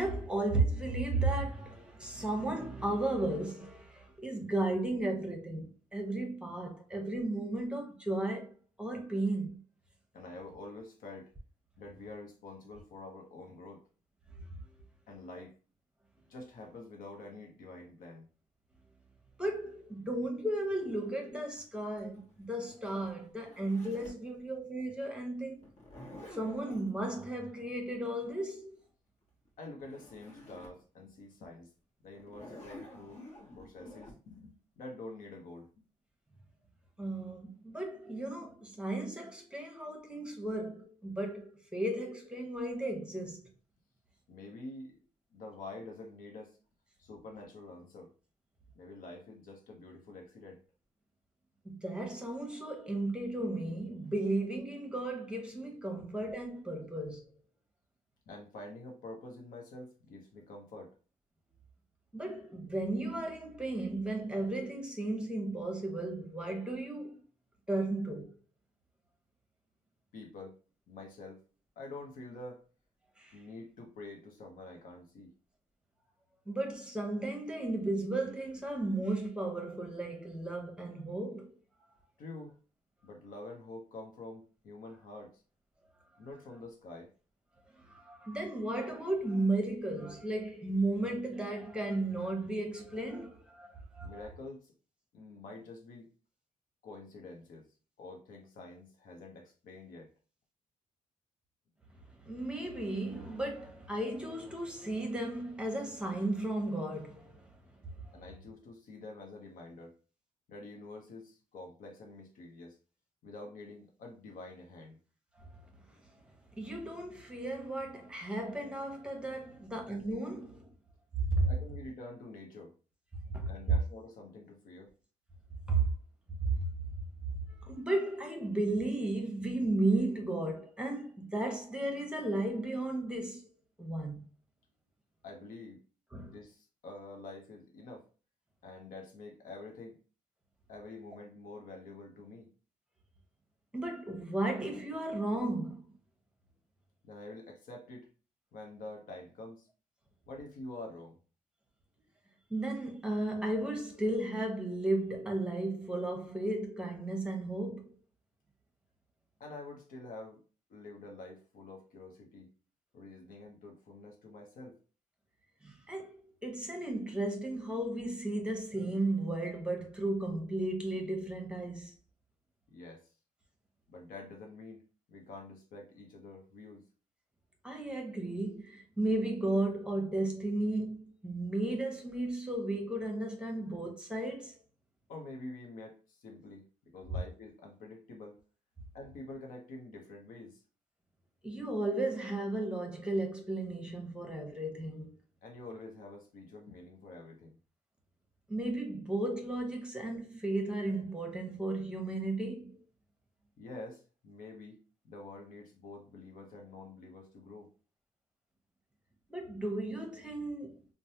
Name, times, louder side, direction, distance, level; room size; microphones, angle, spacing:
voice 1, 0.0-9.6 19.4-25.6 26.3-28.7 37.0-43.4 51.6-57.2 62.1-67.2 67.7-68.3 73.2-73.4 76.5-81.5 87.9-94.2 102.2-107.4 116.6-120.7 121.2-121.5 123.3-123.5 125.7-125.8 126.6-126.7 127.7-133.4 133.8-134.2 136.1-136.3 143.7-145.8 152.5-157.9 165.6-171.9 177.6-184.5 191.4-195.1 198.5-202.7 209.3-210.8, right 2 dB, 5° right, 0.8 m, -34 dB
voice 2, 10.1-11.3 11.8-13.8 15.1-15.5 16.3-18.3 29.6-31.7 32.0-33.3 33.6-35.8 44.3-45.0 45.3-46.6 47.0-48.1 48.7-50.6 58.3-60.9 70.1-70.6 70.9-71.4 71.8-72.6 73.3-75.3 82.2-82.6 83.0-85.4 86.2-87.1 94.0-94.7 95.1-96.1 96.8-97.7 98.0-100.1 108.1-109.9 110.5-112.8 113.2-115.0 121.5-122.7 123.5-124.9 135.2-135.8 136.2-138.1 138.6-140.0 140.7-142.5 147.0-148.1 148.5-149.7 150.3-151.2 159.4-160.4 160.7-162.5 162.9-164.8 172.7-173.1 173.9-174.8 175.1-176.9 185.1-188.4 188.9-190.6 195.4-197.6 203.6-204.8 205.0-207.7, left 2 dB, 85° left, 0.7 m, -47 dB
Zipper (clothing), 21.6-24.3 25.6-26.9 29.5-29.6 29.8-30.8 31.3-31.4 32.1-34.1, left 1 dB, 55° left, 1.1 m, -50 dB
3.2 x 2.1 x 2.7 m
cardioid pair, 85°, 14 cm